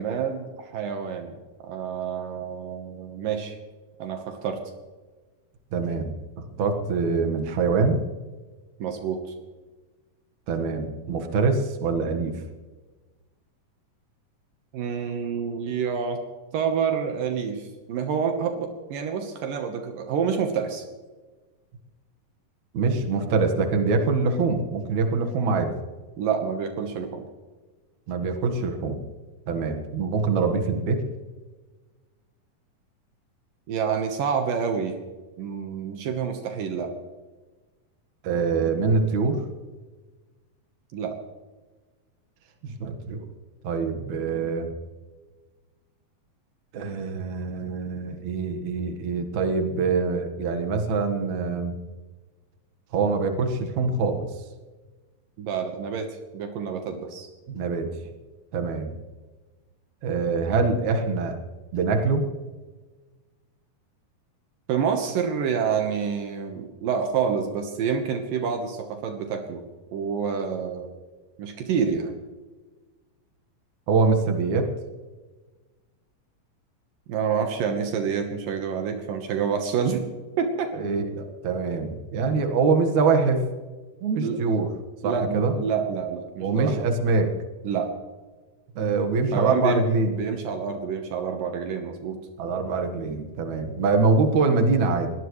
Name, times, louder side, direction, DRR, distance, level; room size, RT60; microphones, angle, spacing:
voice 1, 0.0-3.6 4.0-4.6 8.8-9.2 14.7-16.2 16.5-20.8 26.2-27.3 33.7-35.0 35.4-36.9 40.9-41.2 55.4-57.3 64.7-69.6 69.9-70.9 71.4-72.1 77.1-80.1 80.4-80.7 84.2-84.4 85.0-86.8 87.6-87.9 89.3-89.8 90.1-92.2, right 6 dB, 75° right, 4 dB, 2.9 m, -28 dB
voice 2, 5.7-8.0 10.5-12.3 22.7-25.7 28.1-29.0 29.5-31.0 38.2-39.4 42.6-43.3 43.6-44.7 46.7-51.8 52.9-54.3 57.5-57.9 58.5-58.9 60.0-61.4 61.7-62.2 73.9-74.7 80.7-83.4 84.0-84.7 85.0-85.6 86.4-87.3 88.8-90.1 92.4-95.1, right 4 dB, 60° right, 4 dB, 2.8 m, -24 dB
22.5 x 18.5 x 3.2 m, 1.3 s
omnidirectional pair, 4.0 m